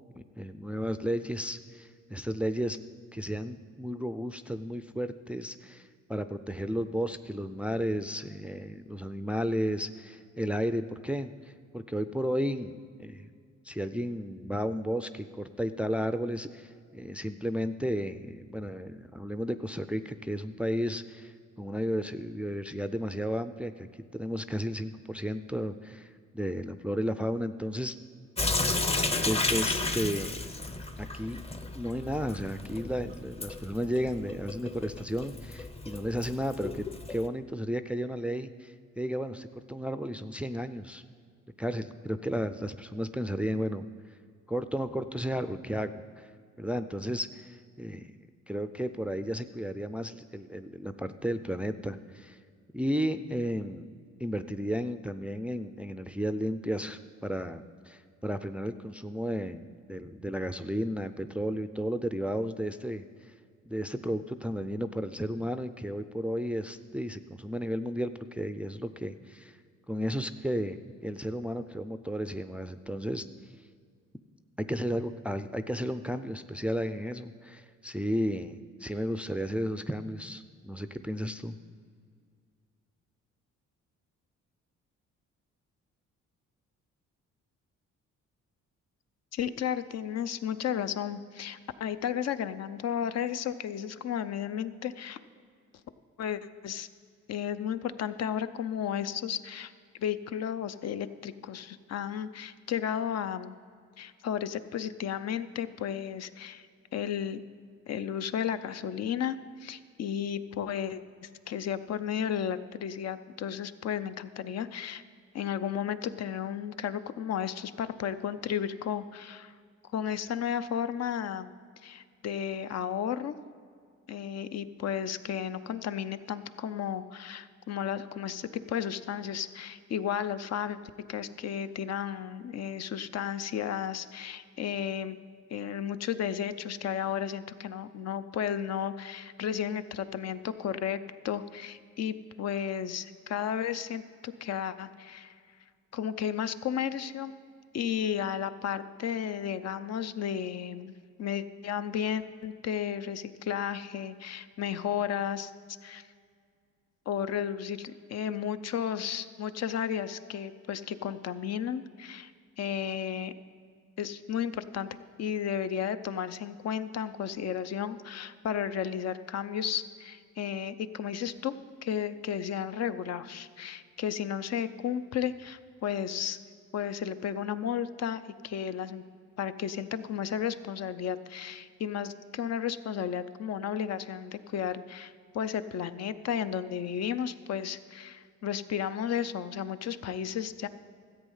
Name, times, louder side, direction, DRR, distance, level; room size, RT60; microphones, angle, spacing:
voice 1, 0.1-2.8 3.1-13.3 13.6-23.9 24.1-28.0 29.3-30.5 31.0-31.4 31.8-41.0 41.6-43.8 44.5-45.9 46.2-46.3 46.6-48.1 48.5-52.4 52.7-53.9 54.2-63.0 63.7-69.5 69.9-70.8 71.0-73.2 74.6-81.6, equal, 5° right, 9 dB, 0.4 m, -33 dB
Sink (filling or washing) / Drip, 28.4-37.3, left 3 dB, 20° left, 0.7 m, -33 dB
voice 2, 89.3-95.2 96.2-96.9 97.3-99.7 100.0-103.5 104.0-106.7 106.9-107.4 107.9-115.0 115.3-119.5 119.9-121.5 121.8-123.3 124.1-130.8 131.1-135.2 135.5-141.0 141.2-145.3 145.9-147.3 147.7-150.9 151.2-155.5 155.8-156.1 157.1-162.3 162.6-163.3 164.0-171.5 171.8-176.4 176.7-179.0 179.4-190.7, left 9 dB, 60° left, 12 dB, 0.6 m, -33 dB
13.5 x 8.4 x 5.5 m, 2.1 s
cardioid pair, 90°, 30 cm